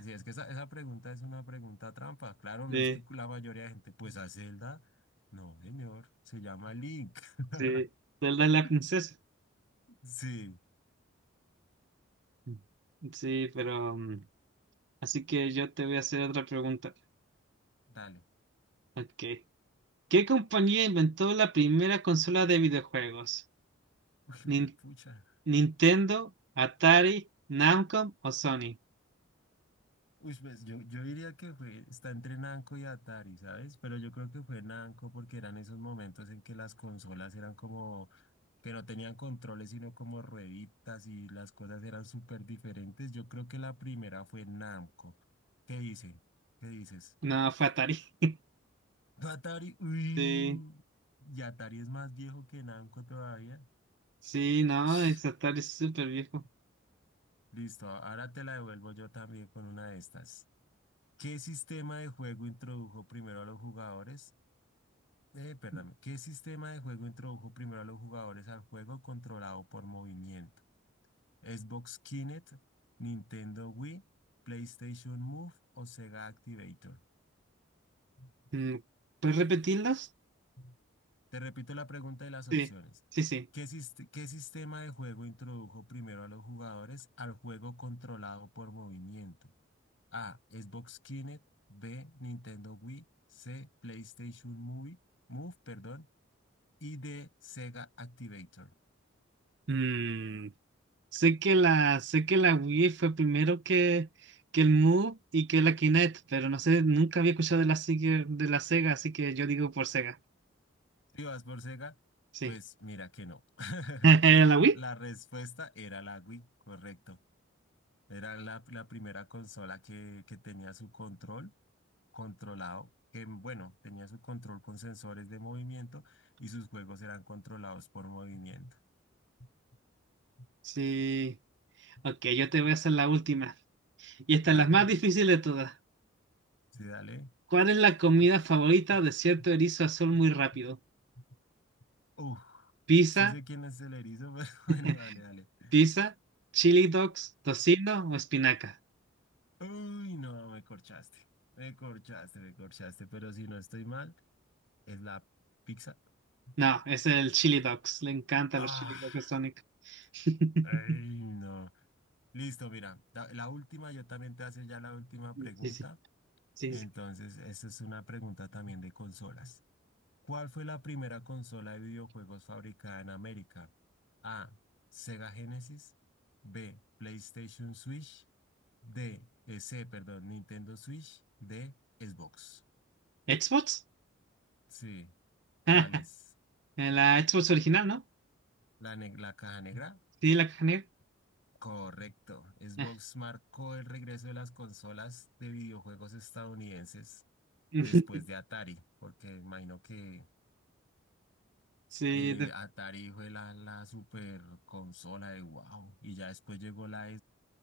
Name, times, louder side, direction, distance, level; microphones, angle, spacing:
voice 1, 0.0-4.8 5.3-7.8 8.6-8.7 9.9-10.6 17.9-18.2 24.3-25.2 30.2-38.2 38.6-45.1 45.7-46.2 46.6-47.1 49.2-50.8 51.2-53.7 54.9-55.2 56.4-56.5 57.5-60.4 61.2-64.3 65.3-70.5 71.4-72.6 73.0-74.0 74.5-77.0 78.2-78.3 80.6-80.7 81.3-82.9 83.5-89.4 90.1-91.4 91.7-93.0 93.3-95.0 95.3-96.1 96.8-98.7 111.1-111.9 112.4-114.1 114.7-117.2 118.1-121.5 122.1-128.8 134.4-134.9 136.7-137.3 141.2-141.3 142.2-142.7 143.2-145.7 149.6-151.2 151.5-154.1 154.9-155.2 155.7-155.9 158.6-159.3 160.6-161.7 162.3-166.0 166.7-169.6 170.2-173.7 174.2-174.6 174.9-175.9 176.4-178.2 178.8-181.7 182.0-182.6 184.7-185.1 185.7-186.0 188.8-190.0 191.6-197.2 197.8-200.3 202.1-207.2, left 1 dB, 70° left, 6.6 m, -44 dB
voice 2, 8.2-9.1 12.5-12.6 13.0-14.2 15.0-16.9 19.0-19.4 20.1-23.4 24.5-24.7 25.5-26.3 26.6-27.2 27.5-28.7 47.2-48.4 50.2-50.6 54.3-56.4 78.5-78.8 79.2-80.1 82.5-82.7 83.1-83.5 99.7-100.5 101.1-104.1 104.5-110.2 112.4-112.5 114.0-114.8 130.6-131.4 132.0-133.5 134.0-135.7 137.5-140.8 142.9-143.3 144.8-145.0 145.7-146.1 146.5-148.7 156.6-158.8 159.1-159.5 159.9-161.0 165.4-165.7 166.6-166.8 183.3-183.8 185.7-186.0 186.8-188.0 190.2-190.8 192.8-192.9 197.7-198.0 201.9-202.5, right 4 dB, 60° right, 0.7 m, -27 dB
head